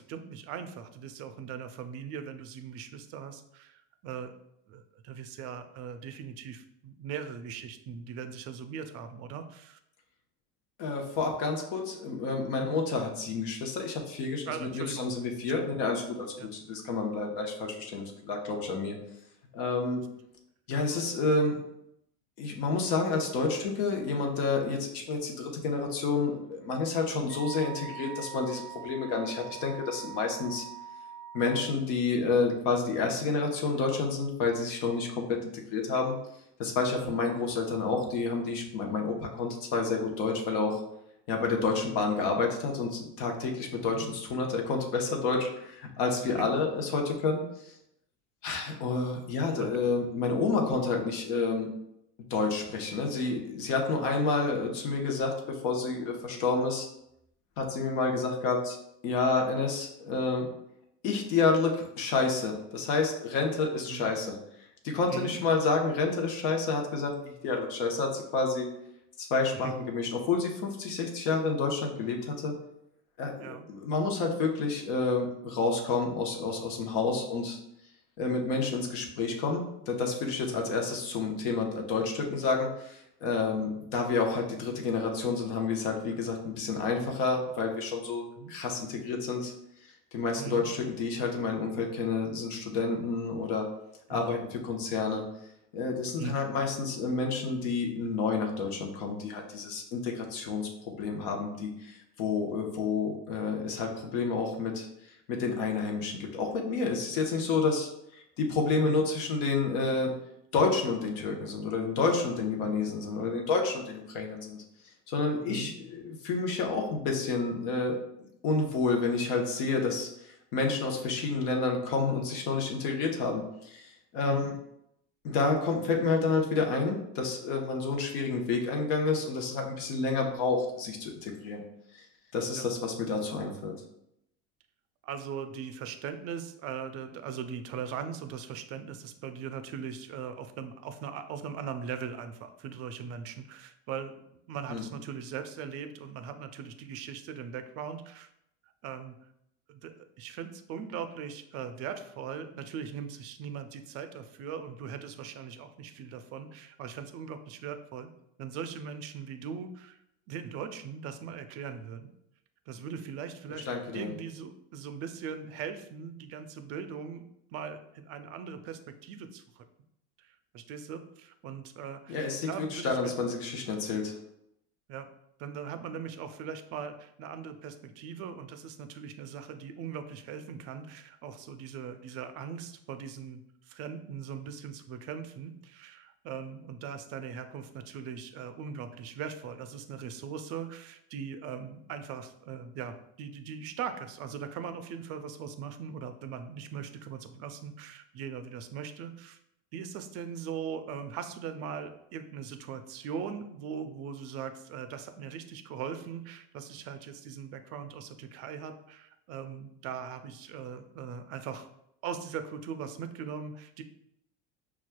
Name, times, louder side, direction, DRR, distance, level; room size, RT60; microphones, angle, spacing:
voice 1, 0.0-4.3 4.7-9.8 12.5-12.7 14.5-15.2 15.5-15.8 16.4-16.5 27.1-27.2 36.9-37.2 43.8-44.1 46.4-46.5 49.6-49.7 54.0-54.2 63.9-64.1 65.1-65.4 69.5-69.7 73.4-73.7 80.5-80.7 88.4-88.5 90.4-90.7 94.1-94.4 96.2-96.4 108.8-109.0 112.6-112.7 115.4-115.7 124.3-124.5 132.6-132.7 135.0-144.1 144.5-148.3 148.8-149.2 149.7-158.1 158.4-160.0 160.3-162.1 162.7-163.7 163.9-167.2 167.5-169.6 170.2-173.1 174.9-175.1 175.4-199.4 199.7-211.7 212.0-213.8, right 7 dB, 45° right, 9 dB, 0.4 m, -40 dB
voice 2, 10.8-18.9 19.5-20.0 20.7-21.6 22.4-30.7 31.3-36.1 36.6-40.8 41.3-47.4 48.4-51.7 52.3-56.9 57.6-58.8 59.0-60.5 61.0-64.3 64.8-68.7 69.2-72.5 73.2-77.6 78.2-88.2 88.5-89.5 90.1-93.7 94.1-95.2 95.7-104.9 105.3-110.1 110.5-114.6 115.1-118.0 118.4-120.1 120.5-124.5 125.2-131.6 131.9-132.1 132.3-133.7 144.7-144.8 163.7-164.1 172.1-174.1, left 4 dB, 70° left, 2 dB, 0.9 m, -29 dB
Wind instrument woodwind instrument, 27.3-31.7, right 11 dB, 10° right, 0.7 m, -43 dB
5.9 x 2.3 x 2.2 m, 0.78 s
supercardioid pair, 125°, 33 cm